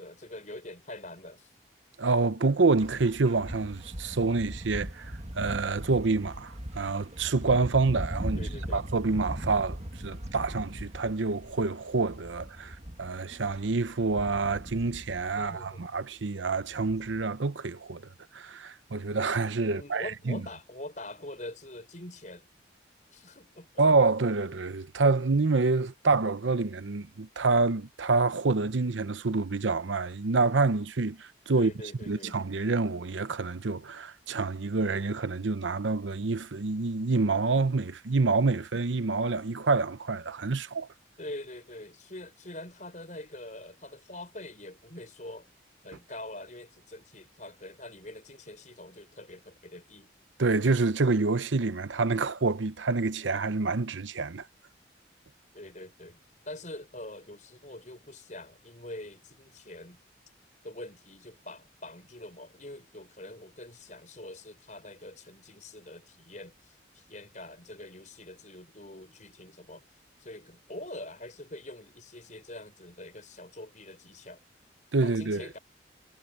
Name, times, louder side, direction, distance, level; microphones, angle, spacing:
voice 1, 0.0-1.5 8.3-8.9 15.4-15.8 19.7-22.5 23.1-23.8 31.5-32.4 41.2-45.5 45.8-50.1 55.5-56.2 56.4-60.0 60.6-69.8 70.2-74.4 75.0-75.6, left 1 dB, 40° left, 5.9 m, -44 dB
voice 2, 2.0-8.4 8.7-18.0 18.3-20.4 23.8-31.7 32.1-40.9 50.4-54.5 74.9-75.5, right 3 dB, 85° right, 0.8 m, -27 dB
sound 1, 2.8-15.8 16.6-17.3, equal, 35° right, 1.7 m, -40 dB
head